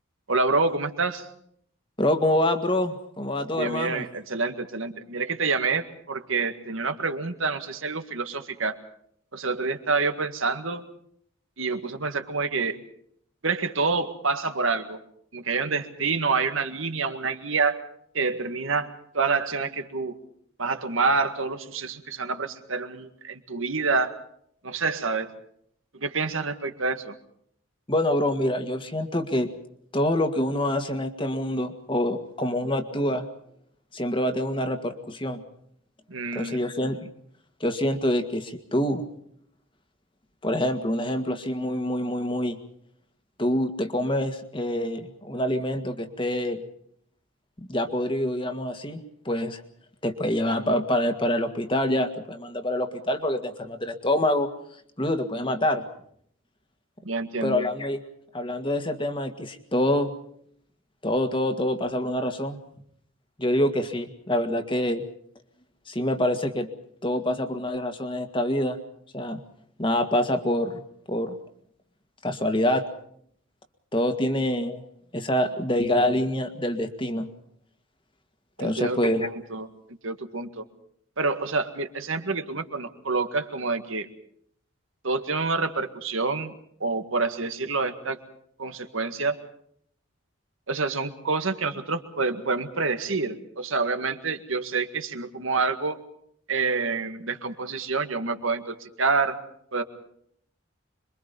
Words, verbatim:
Hola, bro, ¿cómo estás? Bro, ¿cómo va, bro? ¿Cómo va todo, Bien, bien, hermano? excelente, excelente. Mira que te llamé porque tenía una pregunta, no sé si algo filosófica. O sea, el otro día estaba yo pensando y me puse a pensar como de que, ¿crees que todo pasa por algo? Como que hay un destino, hay una línea, una guía que determina todas las acciones que tú vas a tomar, todos los sucesos que se van a presentar en, en tu vida. No sé, ¿sabes? ¿Tú qué piensas respecto a eso? Bueno, bro, mira, yo siento que todo lo que uno hace en este mundo o como uno actúa siempre va a tener una repercusión. Entonces yo Mm, siento, yo siento de que si tú, por ejemplo, un ejemplo así muy, muy, muy, muy, tú te comes eh, un alimento que esté ya podrido, digamos así, pues te puede llevar pa- para, para el hospital ya, te puede mandar para el hospital porque te enfermas del estómago, incluso te puede matar. ya entiendo, Pero ya hablando, entiendo. hablando de ese tema de que si todo, todo, todo, todo pasa por una razón, yo digo que sí. La verdad que sí me parece que todo pasa por una razón en esta vida. O sea, nada pasa por, por casualidad. Todo tiene esa delgada línea del destino. Entonces, Entiendo tu pues, punto, entiendo tu punto. Pero, o sea, mira, ese ejemplo que tú me cono- colocas como de que todo tiene una repercusión o, por así decirlo, esta consecuencia, o sea, son cosas que nosotros pode- podemos predecir. O sea, obviamente yo sé que si me como algo eh, en descomposición, yo me puedo intoxicar,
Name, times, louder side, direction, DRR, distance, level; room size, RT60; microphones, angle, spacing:
voice 1, 0.3-1.3 3.6-8.8 9.3-10.9 11.6-12.8 13.4-15.0 15.3-17.8 18.1-20.2 20.6-24.2 24.6-25.3 26.0-27.2 36.1-36.6 57.0-57.6 78.6-79.7 80.0-80.6 81.2-84.1 85.0-86.5 86.8-88.2 88.6-89.4 90.7-96.0 96.5-99.4 99.7-99.8, right 4 dB, 75° right, 7 dB, 1.9 m, -27 dB
voice 2, 2.0-4.0 27.9-29.5 29.9-33.3 33.9-35.4 36.4-37.1 37.6-39.0 40.4-42.6 43.4-46.6 47.6-49.6 50.0-54.5 55.0-55.8 57.4-58.0 58.3-60.1 61.0-62.6 63.4-65.0 65.9-66.7 67.0-68.8 69.1-69.4 69.8-70.8 71.1-71.4 72.2-72.8 73.9-74.8 75.1-77.3 78.6-79.3, left 1 dB, 25° left, 7 dB, 1.8 m, -26 dB
26.5 x 23.0 x 5.4 m, 0.67 s
head